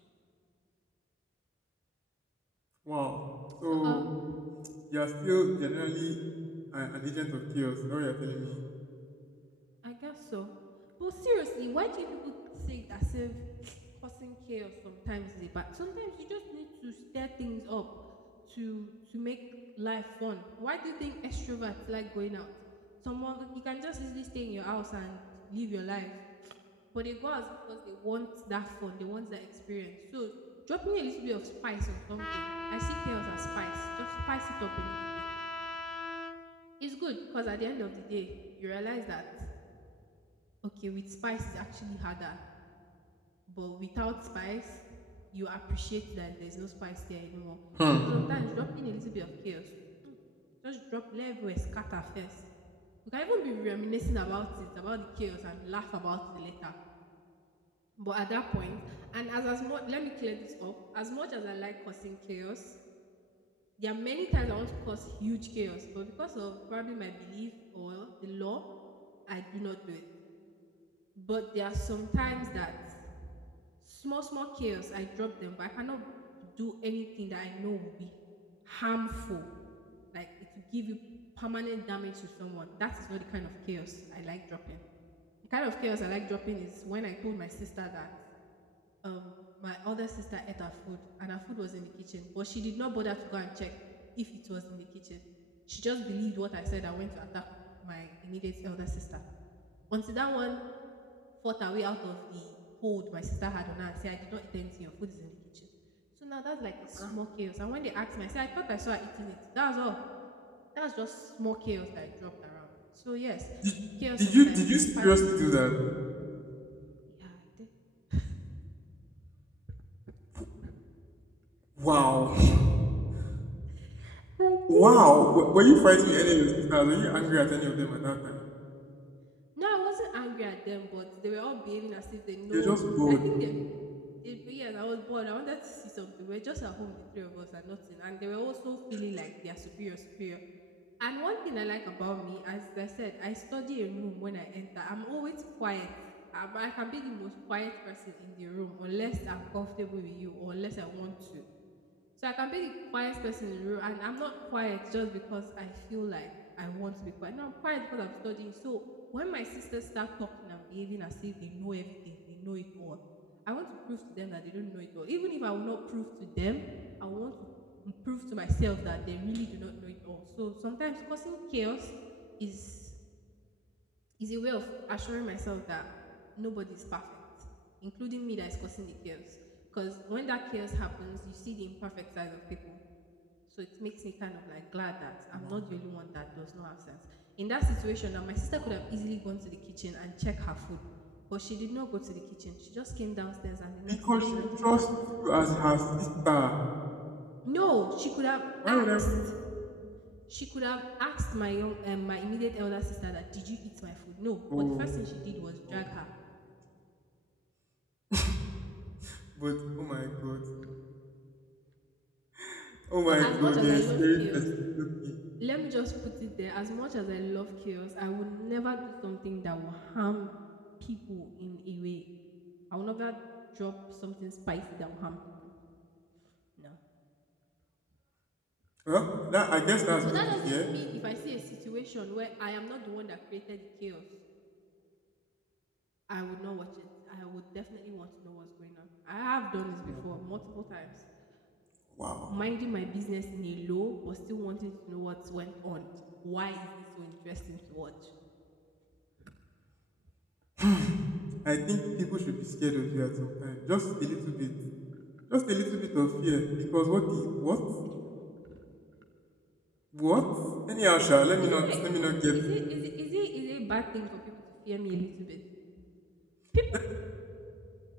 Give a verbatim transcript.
Wow. So So you're still generally a- an agent of chaos. Is that what you're telling me? I guess so. But seriously, why do you people say it as if causing chaos sometimes is a bad? Sometimes you just need to stir things up to to make life fun. Why do you think extroverts like going out? Someone you can just easily stay in your house and live your life. But they go out because they want that fun, they want that experience. So dropping a little bit of spice on something, I see chaos as spice. Just spice it up a little bit. It's good because at the end of the day, you realize that okay, with spice is actually harder, but without spice, you appreciate that there's no spice there anymore. So sometimes dropping a little bit of chaos, mm, just drop let everywhere scatter first. We can even be reminiscing about it, about the chaos, and laugh about it later. But at that point, and as as much, let me clear this up. As much as I like causing chaos, there are many times I want to cause huge chaos, but because of probably my belief or the law, I do not do it. But there are some times that small, small chaos, I drop them, but I cannot do anything that I know will be harmful. Like it will give you permanent damage to someone. That is not the kind of chaos I like dropping. The kind of chaos I like dropping is when I told my sister that um, my other sister ate her food and her food was in the kitchen, but she did not bother to go and check if it was in the kitchen. She just believed what I said and went to attack my immediate elder sister. Until that one fought her way out of the hold my sister had on her and said, I did not eat anything, your food is in the kitchen. So now that's like a small chaos. And when they asked me, I said, I thought I saw her eating it. That's all. That's just small chaos that I dropped around. So yes, Did, chaos did you did sometimes you inspires seriously do chaos. that? Yeah, I did. Wow. I Wow. did. W- Were you fighting any of your sisters? Were you angry at any of them at that time? No, I wasn't angry at them, but they were all behaving as if they You're just know. I think bored. they, they yes, I was bored. I wanted to see something. We were just at home, the three of us, and nothing. And they were also feeling like they are superior, superior. And one thing I like about me, as I said, I study a room when I enter. I'm always quiet. Um, I can be the most quiet person in the room unless I'm comfortable with you or unless I want to. So I can be the quietest person in the room, and I'm not quiet just because I feel like I want to be quiet. No, I'm quiet because I'm studying. So when my sisters start talking and behaving as if they know everything, they know it all, I want to prove to them that they don't know it all. Even if I will not prove to them, I want to prove to myself that they really do not know it all. So sometimes causing chaos is is a way of assuring myself that nobody is perfect, including me that is causing the chaos. Because when that chaos happens, you see the imperfect side of people. So it makes me kind of like glad that I'm not the only one that does not have sense. In that situation, now my sister could have easily gone to the kitchen and checked her food, but she did not go to the kitchen. She just came downstairs, and the next thing Because she she went to the trusts bathroom. you as her sister. No, she could have Why would I? asked. She could have asked my young, um, my immediate elder sister that did you eat my food? No, but the first thing she did was drag her. But oh my god. Oh my But as much god, as you're I a love scary chaos, person. Okay. let me just put it there. As much as I love chaos, I would never do something that will harm people in a way. I will never drop something spicy that will harm people. No. Well, that I guess that's So good that to doesn't mean hear. if I see a situation where I am not the one that created the chaos, I would not watch it. I would definitely want to know what's going on. I have done this before multiple times. Wow. Minding my business in a low, but still wanting to know what went on. Why is this so interesting to watch? I think people should be scared of you at some time. Just a little bit. Just a little bit of fear. Because what the what? What? Anyhow, Sha, let me Is not let me not it get is it is it is it is it a bad thing for people to fear me a little bit? People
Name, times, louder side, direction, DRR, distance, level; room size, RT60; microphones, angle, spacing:
voice 1, 2.9-3.2 3.6-4.0 4.9-6.2 6.7-8.6 47.7-48.1 107.0-107.1 113.6-113.7 114.2-115.7 120.4-120.5 121.8-122.7 124.7-128.4 132.5-133.2 185.4-185.5 193.9-194.8 195.2-195.8 196.2-196.6 198.6-199.0 204.5-204.9 205.7-205.8 208.1-208.4 209.0-210.4 212.4-214.4 214.8-215.2 228.9-230.1 230.5-230.6 239.9-240.0 242.0-242.3 250.6-251.0 251.4-252.4 252.6-254.5 255.3-257.6 259.9-260.2 260.7-262.4, equal, 15° right, 2 dB, 2.2 m, -26 dB
voice 2, 3.7-4.1 9.8-10.5 11.0-13.4 13.6-13.8 14.0-17.9 18.5-19.4 19.8-22.5 23.0-25.2 25.5-26.1 26.4-26.5 26.9-30.3 30.7-35.2 36.8-39.5 40.8-42.4 43.5-44.8 45.3-47.6 48.0-49.7 50.0-50.1 50.6-52.3 53.1-56.7 58.0-62.7 63.8-68.6 69.3-70.0 71.2-72.7 73.9-76.0 76.4-78.1 78.7-79.5 80.1-80.3 80.6-81.0 81.4-84.8 85.5-88.1 89.0-93.7 94.2-95.2 95.7-97.4 97.8-99.2 99.9-100.6 101.4-102.6 102.8-105.4 106.2-110.0 110.8-113.6 114.0-114.6 115.0-115.1 117.2-117.7 118.1-118.3 120.6-120.7 123.8-125.0 129.6-132.8 133.1-133.6 134.2-140.4 141.0-145.9 146.3-151.4 152.2-156.3 156.6-158.8 159.1-163.0 163.5-166.6 167.0-167.3 167.8-171.9 172.4-172.9 174.2-175.8 176.4-177.2 177.8-179.4 179.7-182.4 182.7-182.8 183.6-187.0 187.4-190.8 191.3-194.5 194.7-194.8 197.4-199.1 200.3-206.1 210.6-210.7 213.0-214.5 215.4-220.3 220.8-222.0 222.7-223.2 223.5-225.2 225.4-225.5 226.6-226.8 230.0-234.0 236.1-240.9 242.3-245.9 246.2-248.1 261.4-261.8 262.3-265.4 266.5-266.8, right 2 dB, 70° right, 6 dB, 1.0 m, -36 dB
Trumpet, 32.2-36.4, left 2 dB, ahead, 1.5 m, -39 dB
26.0 x 21.5 x 9.0 m, 2.5 s
head